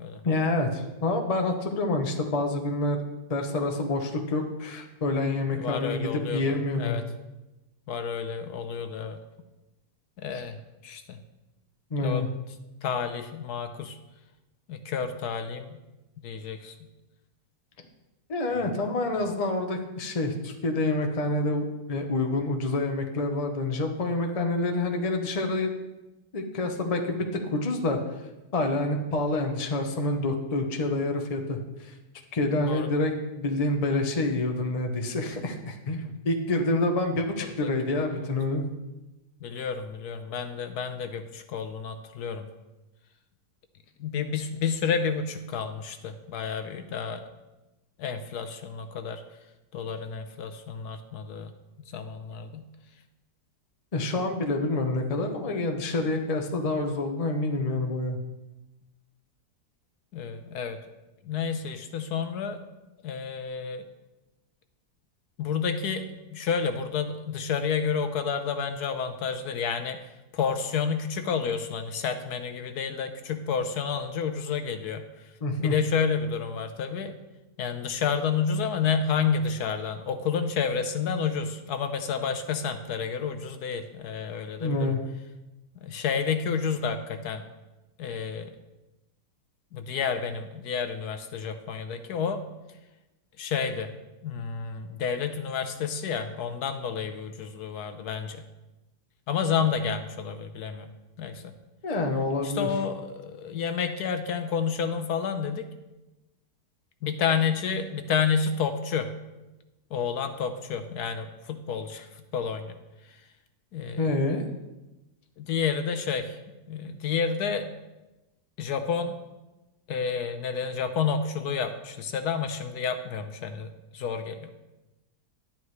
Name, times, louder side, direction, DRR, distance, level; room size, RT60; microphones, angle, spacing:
voice 1, 0.2-3.0 3.3-7.0 10.3-10.4 11.9-12.3 18.3-25.7 26.3-28.0 28.5-31.9 32.3-38.6 53.9-58.2 75.4-75.7 84.6-85.0 101.8-102.7 114.0-114.4, left 2 dB, 30° left, 4 dB, 0.8 m, -27 dB
voice 2, 5.5-7.0 7.9-9.2 10.2-10.6 10.8-11.2 12.0-12.2 12.8-14.0 14.7-15.8 16.2-16.7 18.5-18.6 32.6-32.9 37.6-38.3 39.4-42.5 44.0-47.2 48.0-49.2 49.7-51.5 51.9-52.6 60.1-60.8 61.2-62.6 63.0-63.8 65.4-75.0 75.6-77.2 77.6-84.9 85.8-87.4 88.0-88.5 89.7-92.4 93.4-93.9 94.2-98.4 99.3-100.9 101.2-101.5 102.4-105.7 107.0-109.1 109.9-112.8 113.7-114.1 115.4-116.4 116.7-117.7 118.6-119.2 119.9-124.5, left 6 dB, 75° left, 7 dB, 1.2 m, -30 dB
11.0 x 10.5 x 3.2 m, 1.0 s
omnidirectional pair, 1.7 m